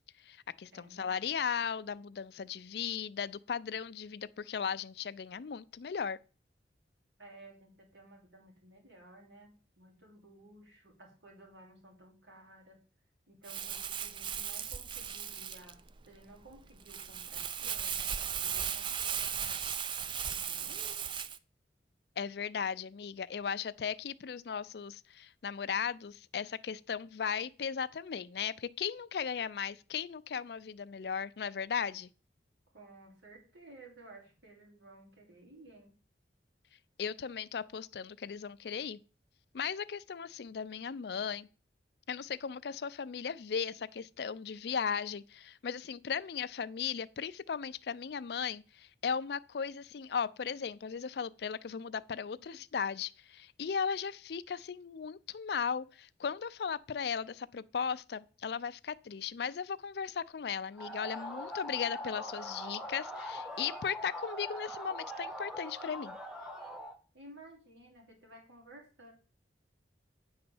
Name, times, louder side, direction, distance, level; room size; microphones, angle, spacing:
voice 1, 0.2-6.2 22.2-32.1 37.0-39.0 39.5-41.5 42.1-66.2, left 7 dB, 65° left, 0.4 m, -37 dB
voice 2, 0.7-1.3 7.2-12.8 13.3-15.8 16.1-19.5 20.2-21.0 32.7-35.9 67.1-69.1, right 2 dB, 85° right, 2.8 m, -55 dB
Crumpling crinkling, 13.4-21.4, right 8 dB, 25° right, 0.3 m, -37 dB
sound 1, 60.8-67.0, equal, ahead, 0.9 m, -42 dB
9.5 x 4.0 x 7.0 m
head